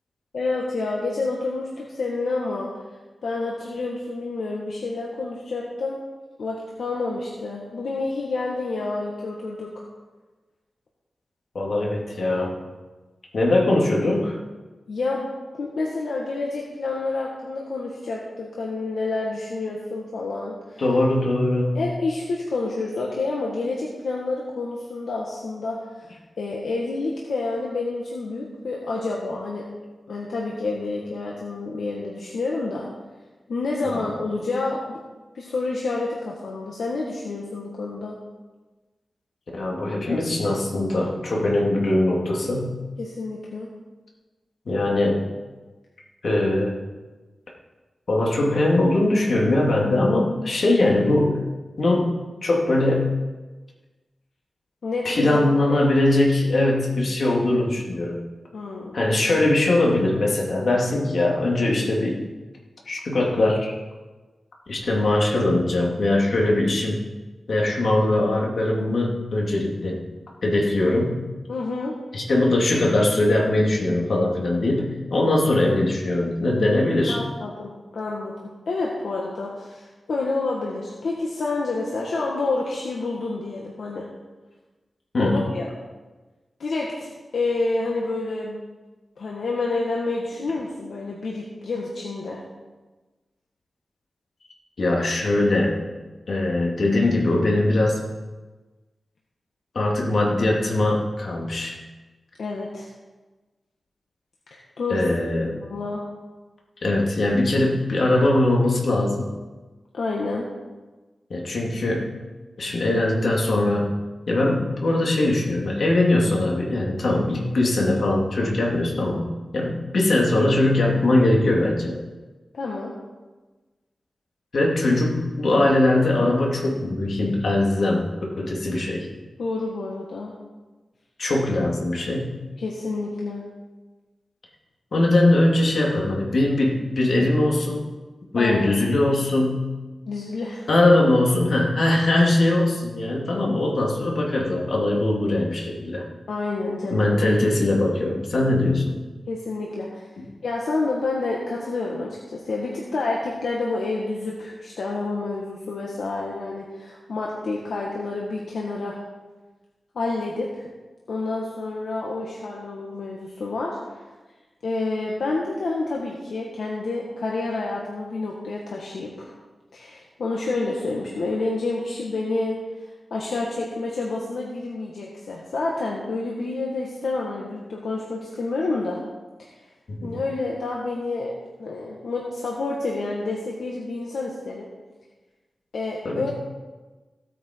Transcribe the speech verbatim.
Evet ya, geçen oturmuştuk seninle ama ben hatırlıyor musun bilmiyorum, bir şeyler konuşacaktım. Vakit kalmamıştı. Bugün iyi ki geldin ya, iyi ki oturduk. Vallahi evet ya. Neden konuşuyorduk? Ya mesela gelecek planları hakkında konuşacaktık. Hani neler düşünüyorsun falan. Doğru doğru. Hep iş güç konuşuruz okey, ama gelecek planları konusunda aslında e, evlilik de yani benim için büyük bir acaba. Hani hani tabii ki evlilik hayatımın bir yerinde düşünüyorum da ne Hı zaman hı. olacağı bir soru işareti kafamda. Sen ne düşünüyorsun bu konuda? Ya bu hepimiz için aslında çok önemli bir dönüm noktası. Kesinlikle. Yani e, valla çok önemli olduğunu düşünüyorum ya ben de ama şey yani bunun çok böyle Net bir zaman yok. planlanabilecek evet bir şey olduğunu düşünmüyorum. Hmm. Hani şöyle bir şey olabilir mesela dersin ki ya önce işte bir şu kadar işte maaş kazanacağım veya şöyle bir işim veya şu mal ve varlıklarımı öncelikle hedefliyorum. Hı hı. İşte bu da şu kadar sürede yapmayı düşünüyorum falan filan deyip ondan sonra evliliği düşünüyorum de denebilir. Anladım, anladım. Evet, bu arada öyle olabilir. Peki sence mesela şu an doğru kişiyi buldun diyelim hani. Olur Hı. ya. Direkt eee, hani böyle hani hemen evlenmeyi düşünür müsün böyle bir yıl içinde? Ya şöyle e, dediğim gibi o benim biraz artık maddiyatıma kalmış. Evet. Doğru E, söylüyorsun valla. evet yani bir kere bir arabamın olması lazım. Aynen. Ya çünkü şimdi evlendikten sonra ya ben bu arada şey düşünüyorum. Yani evleniyorsan abi yani tamam ilk bir sene falan çocuk yapmıyorsun ama ya bir sene sonra çocuk yapman gerekiyor bence. Tamam. Ve çocuklu ailelerde araba çok mühim, elzem, ötesi bir şey. Doğru bu arada. Çok lazım bir şey. Kesinlikle. O nedenle önce şey yaparım hani benim bir, bir evim olsun, bu ev Aynen. düzülü olsun, Düzle. arabam olsun, ha, her, her şey olsun yani tamam mı? Ondan sonra bakarız abi aday bulunur yani bir şekilde. Aynen canım. Mentalitesiyle bakıyorum. Sen ne diyorsun? Kesinlikle. Ya sana da ben de katılıyorum açıkçası. Ya bir tık da erkeklerde bu ev düzüp işte araba mevzusu vesaire hani maddi kaygıları bir kenara halledip ondan sonra o iş hallolur mevzusu var. Ee, bende de hani tabii ki kendi kariyer hayatımı bir noktaya taşıyıp onu şöyle söylemişim. Evleneceğim kişi beni aşağı çekme çabasına girmeyecekse. Zaten öyle biriyle de istemem. Hani büyük de konuşmak istemiyorum da. Hı hı. Hani öyle daha beni e, mot- supportive yani destekleyici bir insan isterim. Ee, Tabii ki.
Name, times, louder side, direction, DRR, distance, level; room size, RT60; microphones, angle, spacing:
voice 1, 0.3-2.7 3.2-6.0 6.4-9.9 14.9-15.2 15.6-20.8 21.7-25.8 26.4-29.7 30.1-32.9 33.5-35.0 35.3-38.2 43.0-43.7 54.8-55.4 55.7-55.8 58.5-59.0 71.5-71.9 77.1-84.1 85.2-85.7 86.6-88.6 89.2-92.4 102.4-102.9 104.5-105.1 105.7-106.0 109.9-110.5 122.5-122.9 129.4-130.3 132.6-133.4 138.3-138.6 140.1-140.7 146.3-147.1 149.3-150.1 150.4-159.0 159.9-160.7 161.1-163.8 164.6-169.3 169.7-179.0 179.4-179.6 180.0-181.3 181.6-184.7 185.7-186.3, left 3 dB, 85° left, -3 dB, 1.7 m, -28 dB
voice 2, 11.5-12.6 13.3-14.4 20.8-21.8 33.9-34.0 39.5-42.7 44.6-45.2 46.2-46.7 48.1-51.4 51.8-52.1 52.4-53.1 55.0-58.2 58.9-62.2 62.9-63.7 64.7-67.0 67.5-70.0 70.4-71.2 72.1-77.2 85.1-85.4 94.8-95.8 96.3-98.0 99.7-101.8 104.9-105.5 106.8-109.3 111.3-112.1 112.6-113.9 114.3-122.0 124.5-129.1 131.2-132.4 134.9-137.8 138.3-139.7 140.7-146.0 146.9-149.1 150.2-150.3 179.9-180.2 186.0-186.3, left 2 dB, 65° left, -2 dB, 2.9 m, -21 dB
16.0 x 9.0 x 4.7 m, 1.2 s
wide cardioid pair, 115°, 0 cm